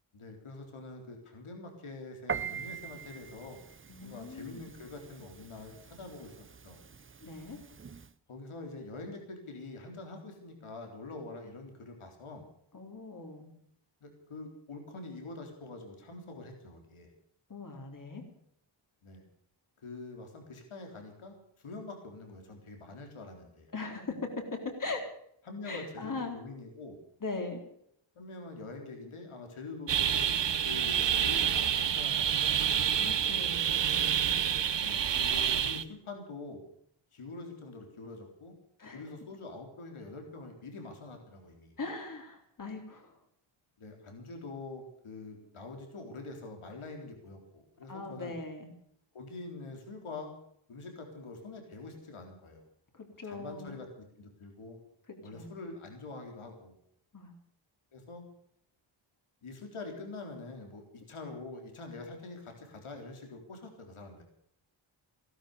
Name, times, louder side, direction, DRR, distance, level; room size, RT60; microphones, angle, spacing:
voice 1, 0.1-3.6 4.0-6.4 6.6-6.8 8.3-12.4 14.0-17.1 19.0-19.2 19.8-23.7 25.5-27.0 28.2-32.7 34.8-36.6 37.1-38.6 38.9-41.8 43.8-48.3 49.1-50.3 50.7-52.6 53.2-54.8 55.2-56.8 57.9-58.2 59.4-64.2, left 3 dB, 75° left, 3 dB, 4.0 m, -45 dB
Piano, 2.3-8.1, right 7 dB, 25° right, 0.6 m, -43 dB
voice 2, 3.9-4.7 7.2-7.6 12.7-13.5 17.5-18.2 23.7-24.2 24.8-25.0 25.6-26.4 27.2-27.6 32.9-34.1 38.8-39.0 41.8-43.2 47.9-48.7 52.9-53.8 55.1-55.5 57.1-57.3, left 3 dB, 40° left, 4 dB, 3.7 m, -40 dB
sound 1, 29.9-35.8, right 8 dB, 60° right, 1.0 m, -28 dB
16.5 x 12.5 x 6.8 m, 0.69 s
wide cardioid pair, 165°, 50 cm